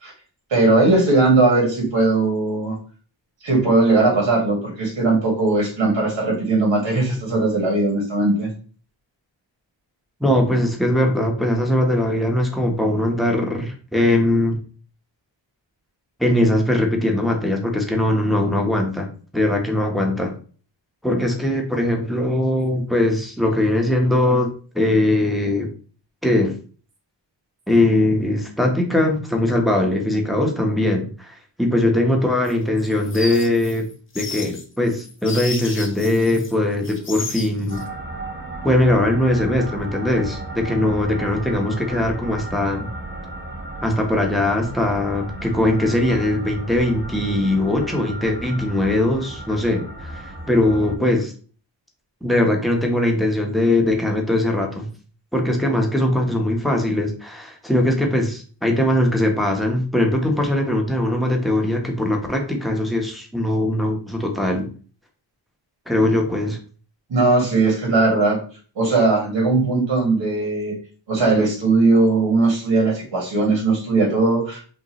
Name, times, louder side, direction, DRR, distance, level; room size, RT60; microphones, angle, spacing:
voice 1, 0.5-2.8 3.4-8.5 67.1-68.4 68.8-70.7 71.1-74.6, right 3 dB, 75° right, -1 dB, 1.9 m, -18 dB
voice 2, 10.2-14.6 16.2-19.1 19.3-20.3 21.0-25.7 26.2-26.5 27.7-33.9 34.1-37.8 38.6-42.9 43.8-51.3 52.2-54.9 55.3-64.7 65.9-66.6, left 1 dB, ahead, 1 dB, 1.1 m, -20 dB
sound 1, 32.5-36.5 36.8-37.8, left 3 dB, 30° left, 0.7 m, -33 dB
sound 2, 37.7-51.0, right 1 dB, 25° right, 1.3 m, -34 dB
5.2 x 2.6 x 3.1 m, 0.40 s
wide cardioid pair, 80°, 45 cm